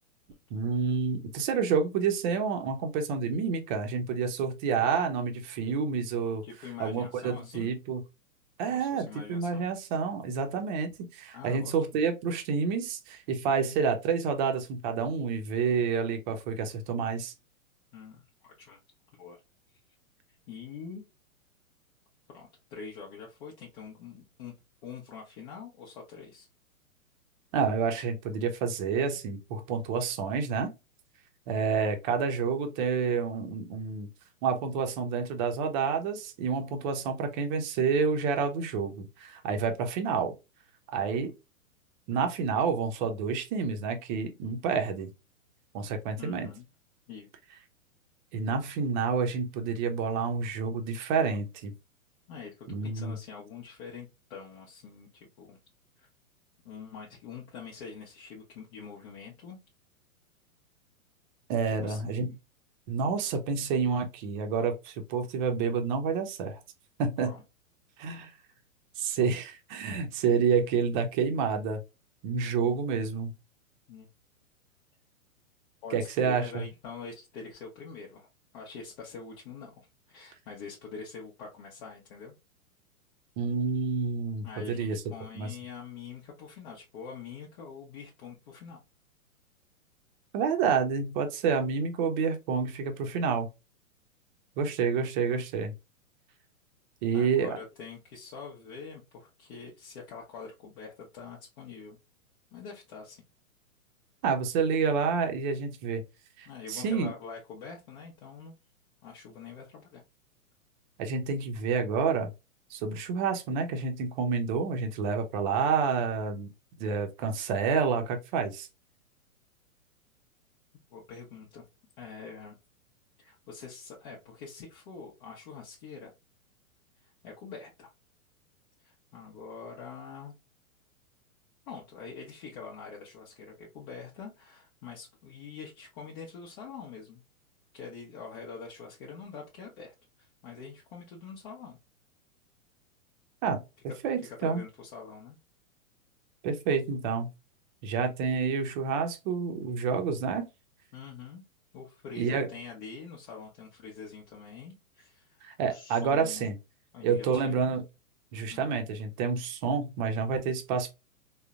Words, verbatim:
Hum, o terceiro jogo podia ser uma, uma competição de mímica. A gente podia sortear nome de filmes ou Tipo alguma coisa imaginação, do assim? tipo. Como se É, fosse tipo imaginação? imaginação, exatamente. A Ah, gente ótimo. sorteia para os times e faz, sei lá, três rodadas com cada um e vê ali qual foi que acertou mais. Hum, ótimo. Boa. E pronto. Três jogos já foi. Tem que ter um, um, um, um para uma final ou só três? Ah, eu acho que a gente poderia fazer assim por pontuações, né? É, cada jogo ter um- um- uma pontuação dentro das rodadas e uma pontuação para quem vencer o geral do jogo. Aí vai para a final. Aí na final vão só dois times, né? Que um perde, consequentemente. Uhum. E E na final a gente poderia bolar um jogo diferente. ah, é isso que eu tô pensando, Hum, assim, algum diferentão, assim, tipo, um, mais- um que também seja nesse estilo que- de movimento, tipo era. A assim, gente... Nossa, pensei em um aqui. Agora, se o povo tiver bêbado, não vai dar certo. qual? Se- Seria aquele da queimada. Um jogo mesmo. Hum, O que Pode é que você ser, mas aí acha? então esse teria que ser o primeiro. Eu achei esse pra ser o último, não. Mas esse poderia ser o pra começar, entendeu? Hum, Aí a poderia gente ser para começar. põe a mímica pro final, tipo, ou a mímica ou o beer pong pro final. É verdade, pode ser. A mímica ou o beer pong fica pro final. Gostei, gostei, gostei. E Agora eu tenho que só ver porque se aquela quadra coberta tá disponível. Mas deve estar, sim. ah, você liga lá e a gente vê. Aí o bom é que lá, Sim, lá é coberto, né? Então a chuva nem vai atrapalhar. a gente tem que ver agora sobre o churrasco, né? Que a gente encomendou, a gente leva para lá, eh, cancela, o que é que faz? Boa pergunta. É, você, sa- é, porque se for a churrasqueira, é coberta. Agora, pronto. Aí ele fica lá na área da churrasqueira que é coberta, mas e a gente come dentro do salão mesmo. Que ali ao redor da churrasqueira não dá porque é aberto. Mas aí a gente come tudo no salão. Ah, Fica, perfeito, fica então. trazendo pro salão, né? Perfeito, então. Já tem aí o churrasco, os jogos, né? Uhum. O E freezer a- tem ali, no salão tem um freezerzinho também. O é, agora som, sim, eu aí eu tô tiro. lembrando, Hum. justamente, a gente tem um som, mas não vai ter espaço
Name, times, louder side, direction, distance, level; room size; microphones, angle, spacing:
voice 1, 0.5-6.4 6.8-8.0 8.6-17.3 27.5-30.7 31.5-34.1 34.4-40.3 40.9-41.3 42.1-45.1 45.7-46.5 48.3-51.7 52.7-53.2 61.5-62.3 62.9-66.6 67.0-67.3 68.0-68.3 69.0-71.8 72.2-73.3 75.9-76.6 83.4-85.0 85.3-85.5 90.3-93.5 94.6-95.7 97.0-97.6 104.2-106.0 106.4-107.1 111.0-112.3 112.7-116.5 116.8-118.7 143.4-143.6 144.0-144.6 146.4-147.3 147.8-150.4 152.2-152.5 155.4-156.6 157.0-157.8 158.3-160.9, right 5 dB, 35° right, 0.7 m, -29 dB
voice 2, 4.7-5.1 6.4-7.7 8.7-9.7 11.3-11.7 17.9-18.8 19.2-19.4 20.5-21.0 22.3-24.5 24.8-26.5 46.2-46.7 47.1-47.3 52.3-55.6 56.0-56.1 56.6-59.6 61.7-62.3 67.2-67.4 73.9-74.1 75.8-78.3 78.5-79.7 80.1-82.3 84.4-88.8 97.1-102.0 102.5-103.2 106.5-108.5 109.0-110.0 120.9-121.7 122.0-122.6 123.2-126.1 127.0-127.9 128.8-130.3 131.7-137.2 137.7-141.8 143.9-144.0 144.2-145.4 150.9-151.4 151.7-155.4 155.7-156.5 156.9-157.7 158.5-158.7, left 5 dB, 40° left, 0.9 m, -45 dB
3.6 x 2.2 x 2.3 m
hypercardioid pair, 120°, 42 cm